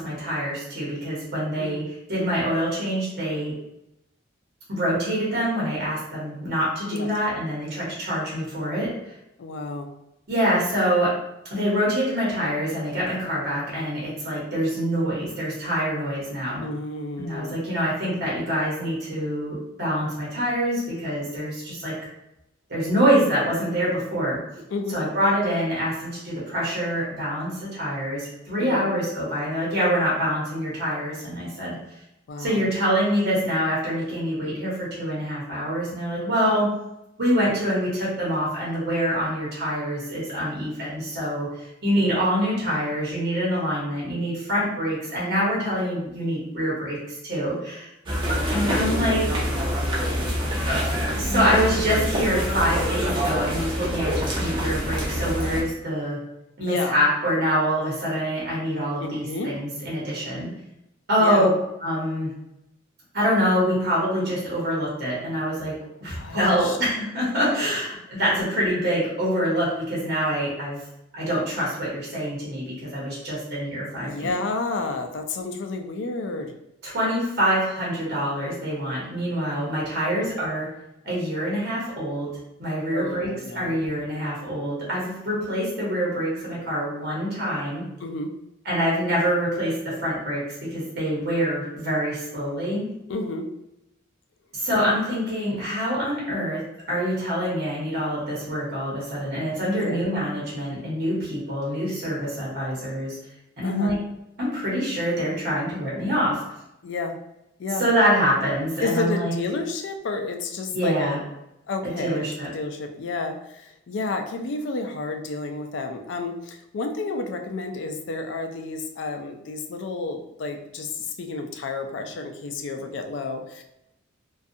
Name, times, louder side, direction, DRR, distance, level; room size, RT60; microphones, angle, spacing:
voice 1, 0.0-1.8 2.1-3.5 4.7-8.9 10.3-11.2 11.5-16.6 17.2-22.0 22.7-24.6 24.9-31.8 32.4-36.7 37.2-47.9 48.5-49.3 50.7-50.8 51.1-56.2 56.6-60.5 61.1-61.5 61.8-62.3 63.1-70.8 71.1-74.3 76.8-80.7 81.0-82.3 82.6-83.3 83.5-87.8 88.6-92.9 94.5-96.6 96.9-103.2 103.6-104.0 104.4-106.4 107.8-109.3 110.7-111.2 112.0-112.5, equal, 55° right, -6 dB, 0.9 m, -25 dB
voice 2, 9.4-9.9 16.6-17.6 24.7-25.0 28.6-28.8 32.3-32.7 42.0-42.1 48.7-49.1 56.6-57.0 59.0-59.5 61.2-61.5 66.1-66.8 74.0-76.5 80.1-80.2 82.9-83.8 88.0-88.3 93.1-93.5 99.7-100.0 103.6-103.9 106.8-107.2 107.6-107.9 108.8-111.2 111.7-123.6, left 3 dB, 70° left, 5 dB, 0.4 m, -31 dB
sound 1, 48.1-55.6, equal, 25° right, 0.6 m, -26 dB
2.6 x 2.3 x 2.5 m, 0.86 s
head